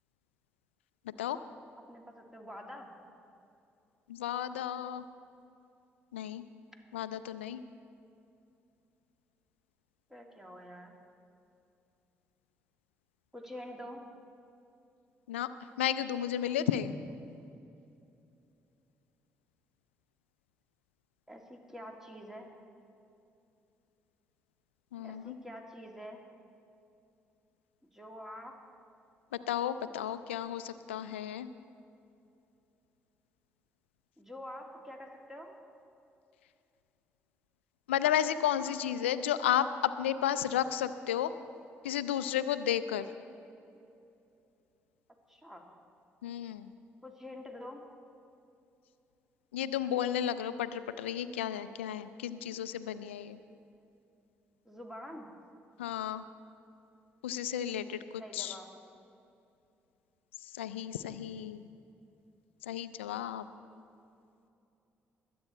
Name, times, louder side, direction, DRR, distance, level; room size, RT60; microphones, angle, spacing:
voice 1, 1.9-2.9 10.1-10.9 13.3-14.0 21.3-22.5 25.0-26.2 27.9-28.5 34.2-35.6 45.3-45.7 47.0-47.8 54.6-55.3 58.2-58.7, equal, 5° right, 2 dB, 2.3 m, -46 dB
voice 2, 4.1-5.0 6.1-6.4 6.9-7.6 15.3-15.5 15.8-16.9 24.9-25.4 29.5-31.5 37.9-41.3 41.8-43.1 46.2-46.7 49.5-53.4 55.8-56.2 57.2-58.6 60.4-61.7 62.6-63.5, left 10 dB, 85° left, 13 dB, 0.3 m, -33 dB
21.5 x 8.6 x 4.3 m, 2.7 s
hypercardioid pair, 45°, 6 cm